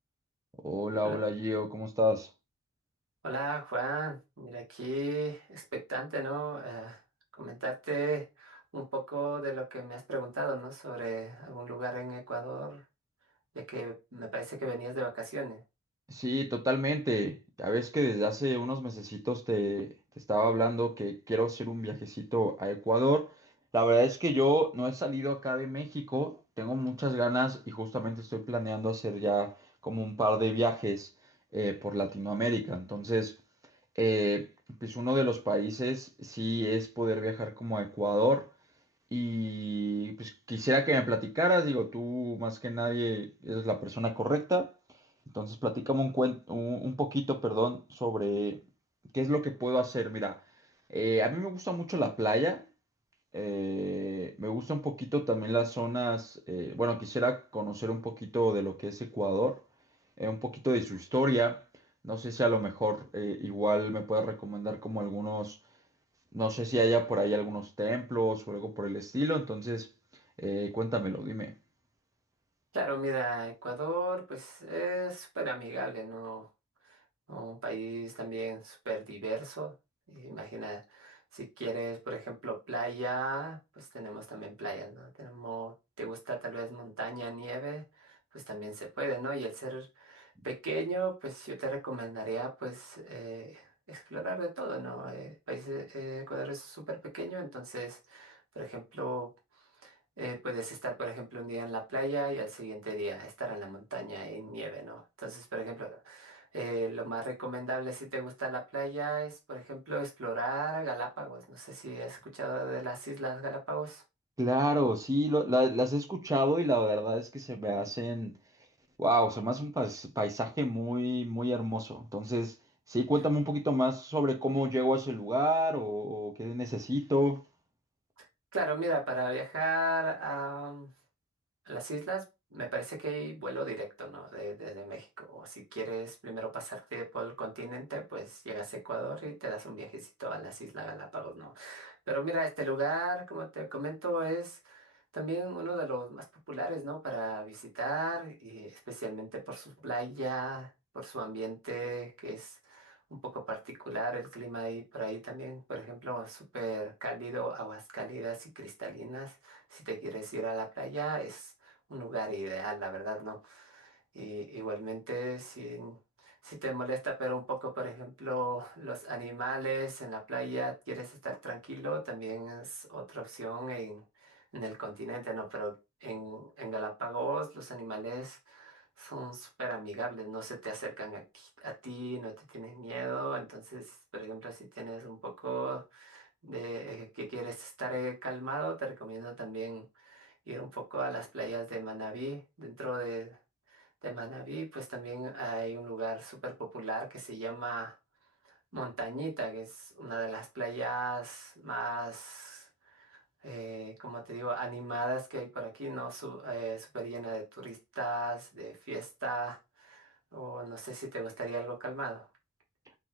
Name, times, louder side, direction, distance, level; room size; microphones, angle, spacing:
voice 1, 0.6-2.3 16.1-19.9 20.3-23.3 23.7-29.6 29.8-31.1 31.5-33.3 34.0-34.5 34.8-38.5 39.1-44.7 45.3-48.6 49.1-50.4 50.9-52.6 53.3-59.6 60.2-61.6 62.0-65.5 66.3-69.9 70.4-71.5 114.4-118.4 119.0-122.5 122.9-127.4, right 1 dB, 15° right, 0.6 m, -30 dB
voice 2, 3.2-5.6 5.9-7.0 7.4-12.8 13.7-15.6 72.7-76.5 76.9-77.0 77.3-79.7 80.1-85.7 86.0-99.3 99.8-114.0 128.5-130.9 131.7-132.2 132.5-150.7 150.9-153.0 153.5-175.7 176.0-193.4 193.7-197.9 198.7-202.7 203.1-212.3, right 2 dB, 70° right, 1.3 m, -37 dB
3.9 x 2.7 x 3.0 m
head